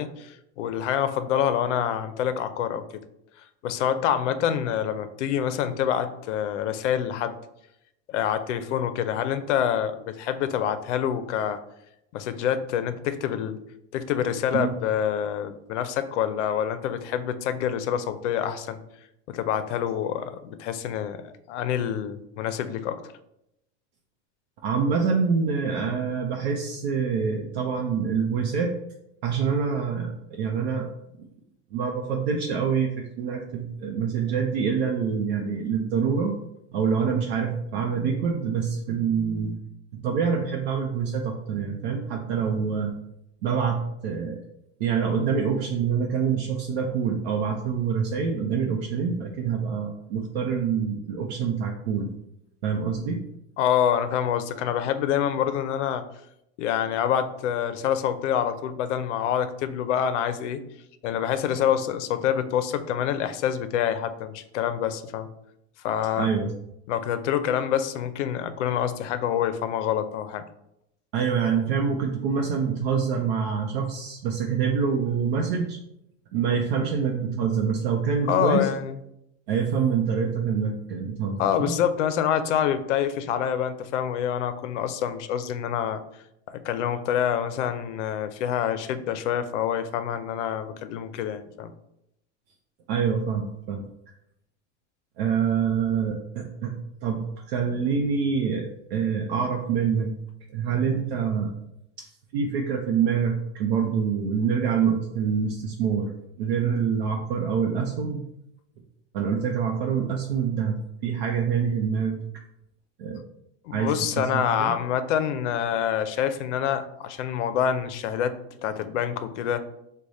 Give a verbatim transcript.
والحاجة اللي أنا بافضّلها لو أنا هامتلك عقار أو كده. بس هو أنت عامةً لمّا بتيجي مثلًا تبعت رسايل لحد آآ على التليفون وكده، هل أنت بتحب تبعتها له كمسدجات إن أنت تكتب ال تكتب الرسالة ب بنَفْسك والّا والّا أنت بتحب تسجّل رسالة صوتية أحسن وتبعتها له بتحس إن أنهي المناسب ليك أكتر؟ عامةً آآ باحس طبعًا الفويسات عشان أنا يعني أنا ما بافضّلش أوي فكرة إن أنا أكتب المسدجات دي إلا ل يعني للضرورة أو لو أنا مش عارف أعمل record بس في ال في الطبيعي أنا باحب أعمل فويسات أكتر يعني فاهم؟ حتى لو بابعت يعني لو قدّامي option إن أنا أكلم الشخص ده call أو أبعت له رسايل قدّامي الأوبشنين، فأكيد هابقى مختار ال الoption بتاع الcall فاهم قصدي؟ آه، أنا فاهم قصدك. أنا باحب دايمًا برضه إن أنا يعني أبعت رسالة صوتية على طول بدل ما أقعد أكتب له بقى أنا عايز إيه، لإن باحس الرسالة الص الصوتية بتوصّل كمان الإحساس بتاعي حتى مش الكلام بس فاهم؟ أيوه. فلو كتبت له كلام بس ممكن أكون أنا قصدي حاجة وهو يفهمها غلط أو حاجة. أيوه، يعني فاهم ممكن تكون مثلًا بتهزر مع شخص بس كاتب له message ما يفهمش إنك بتهزر، بس لو كان آه، voice يعني هيفهم من طريقتك إنك بتهزر آه فاهم؟ بالضبط، مثلًا واحد صاحبي بتاع يقفش عليّا بقى أنت فاهم وإيه، وأنا أكون أصلًا مش قصدي إن أنا أكلمه بطريقة مثلًا فيها شِدّة شوية، فهو يفهمها إن أنا باكلمه كده يعني فاهم؟ أيوه فاهمك، فاهمك. آآ طب خلّيني آآ أعرف منّك، هل أنت في فكرة في دماغك برضه نرجع لنقطة الاستثمار غير العقار أو الأسهم؟ أنا قُلت لك العقار والأسهم، أنت في حاجة تاني في دماغك عايز بُص، أنا تستثمر فيها؟ عامةً شايف إن أنا عشان موضوع إن الشهادات بتاعة البنك وكده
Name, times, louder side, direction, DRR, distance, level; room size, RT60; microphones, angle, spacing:
voice 1, 0.0-2.8 3.6-7.3 8.1-11.6 12.1-13.6 13.9-18.8 19.3-23.1 53.6-56.0 56.6-60.6 61.0-65.3 65.8-66.3 66.9-70.4 78.3-79.0 81.4-86.0 86.5-91.7 113.7-119.6, left 9 dB, 85° left, 10 dB, 0.5 m, -26 dB
voice 2, 24.6-28.7 29.2-30.9 31.7-32.9 33.2-36.3 36.7-39.6 39.9-42.9 43.4-44.4 44.8-52.1 52.6-53.2 66.2-66.5 71.1-75.8 76.3-78.7 79.5-81.7 92.9-93.9 95.2-96.8 97.0-100.1 100.5-101.5 102.0-106.1 106.4-108.2 109.1-112.2 113.0-113.2 113.7-114.7, right 6 dB, 60° right, 1 dB, 0.6 m, -26 dB
4.8 x 2.2 x 4.0 m, 0.82 s
supercardioid pair, 155°, 35 cm